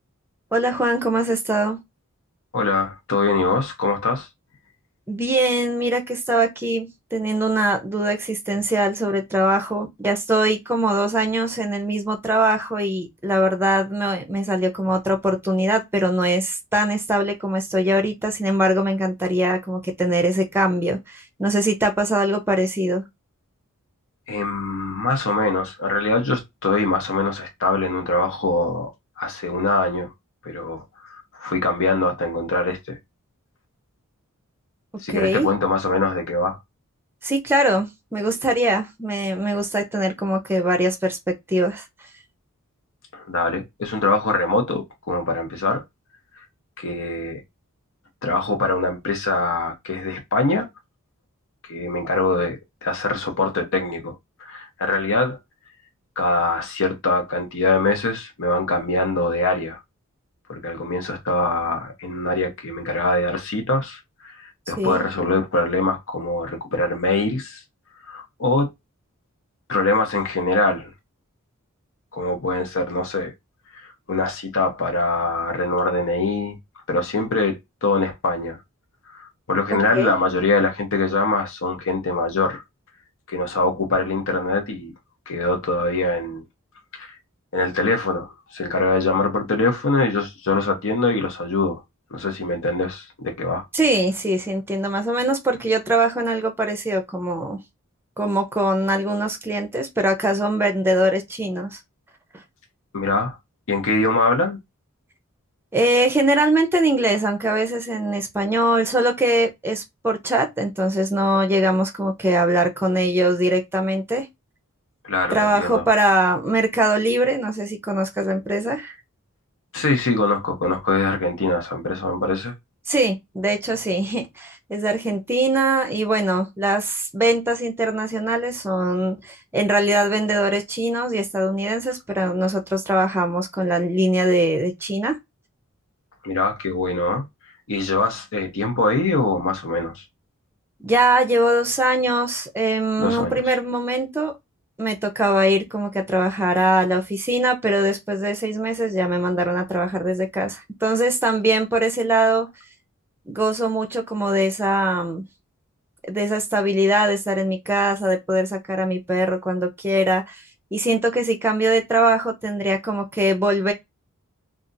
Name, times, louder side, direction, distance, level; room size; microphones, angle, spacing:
voice 1, 0.5-1.8 5.1-23.1 35.1-35.5 37.2-41.8 64.8-65.0 79.7-80.1 93.7-97.6 98.2-101.8 105.7-114.3 115.3-118.9 122.9-135.2 140.8-144.3 144.8-152.5 153.3-155.2 156.1-160.4 160.7-163.7, right 1 dB, 10° right, 0.6 m, -21 dB
voice 2, 2.5-4.3 24.3-28.9 29.2-30.1 30.4-30.8 31.1-33.0 35.0-36.6 43.1-44.8 45.1-45.8 46.8-47.4 48.2-50.7 51.7-54.1 54.4-55.4 56.2-59.8 60.5-64.0 64.7-67.6 68.1-68.7 69.7-70.9 72.1-73.3 74.1-76.6 76.9-78.6 79.2-82.6 83.3-84.9 85.3-86.4 87.0-87.1 87.5-91.8 92.1-93.6 102.9-103.3 103.7-104.6 115.0-115.8 119.7-122.5 136.2-137.2 137.7-140.0 143.0-143.4, left 3 dB, 65° left, 0.9 m, -23 dB
2.8 x 2.4 x 2.5 m
head